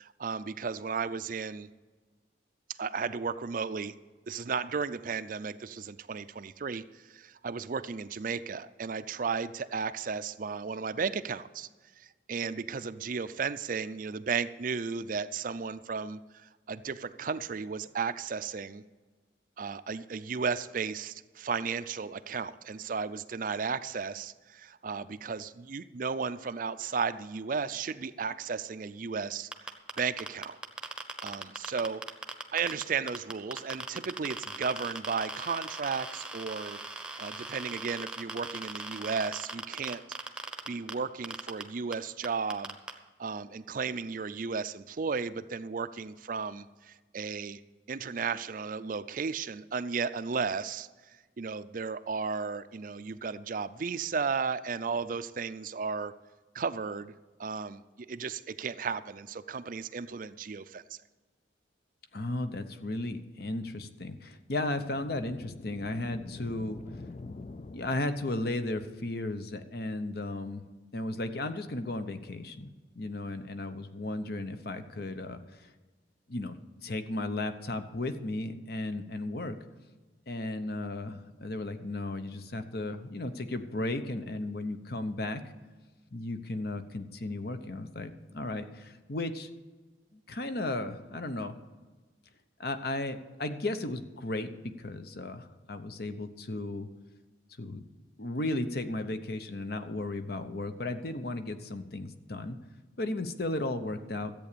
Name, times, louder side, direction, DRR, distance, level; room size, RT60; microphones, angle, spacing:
voice 1, 0.0-1.7 2.8-3.9 4.3-11.7 12.0-18.8 19.6-29.5 30.0-30.6 31.2-32.0 32.5-40.0 40.7-42.8 43.2-47.6 47.9-50.9 51.4-56.1 56.5-57.1 57.4-61.0, right 5 dB, 45° right, 13 dB, 0.4 m, -34 dB
sound 1, 29.5-32.8 33.1-40.9 41.2-41.6 41.9-42.0 42.2-42.9, right 2 dB, 5° right, 0.9 m, -38 dB
voice 2, 62.1-66.8 67.7-70.6 70.9-72.7 73.0-75.7 76.3-76.6 76.8-79.6 80.3-85.4 86.1-89.5 90.1-91.5 92.6-96.9 97.6-97.8 98.2-102.6 103.0-104.3, left 2 dB, 55° left, 9 dB, 0.9 m, -35 dB
sound 2, 64.7-68.5, left 3 dB, 35° left, 0.4 m, -46 dB
14.0 x 8.5 x 6.8 m, 1.3 s
head